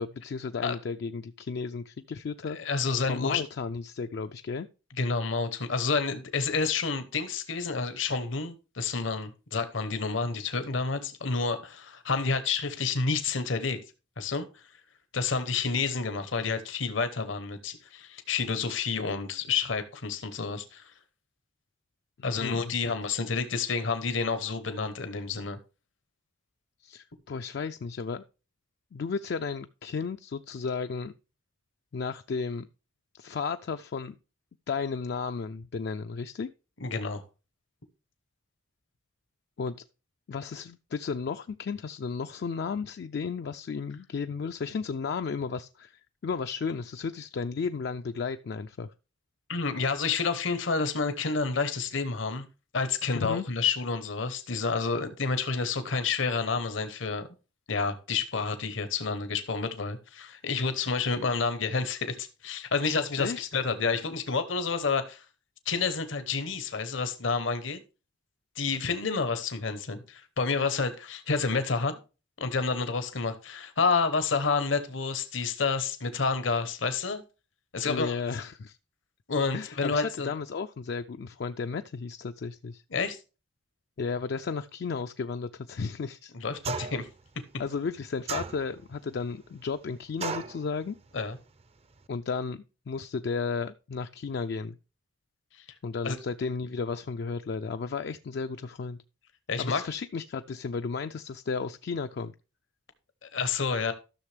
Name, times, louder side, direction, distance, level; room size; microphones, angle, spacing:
voice 1, 0.0-2.6 3.1-4.7 22.4-22.6 26.8-28.2 28.9-31.1 31.9-32.7 33.1-34.2 34.7-36.5 39.6-39.8 40.3-48.9 53.1-53.4 63.2-63.5 77.8-78.8 79.5-82.8 84.0-86.3 87.6-91.0 92.1-94.8 95.8-99.0 99.6-102.3, left 5 dB, 55° left, 0.3 m, -34 dB
voice 2, 2.5-3.4 5.0-13.8 14.2-14.6 15.1-20.9 22.2-25.6 36.8-37.2 49.5-52.5 52.7-57.3 57.7-65.2 65.6-67.8 68.6-72.0 72.4-77.2 77.7-78.2 79.3-80.3 82.9-83.2 86.3-87.1 91.1-91.4 96.0-96.2 99.5-99.8 103.3-103.9, left 4 dB, 75° left, 0.9 m, -29 dB
sound 1, 86.6-87.1 88.3-89.0 90.2-90.6, right 5 dB, 30° right, 0.4 m, -34 dB
13.0 x 6.5 x 3.3 m
head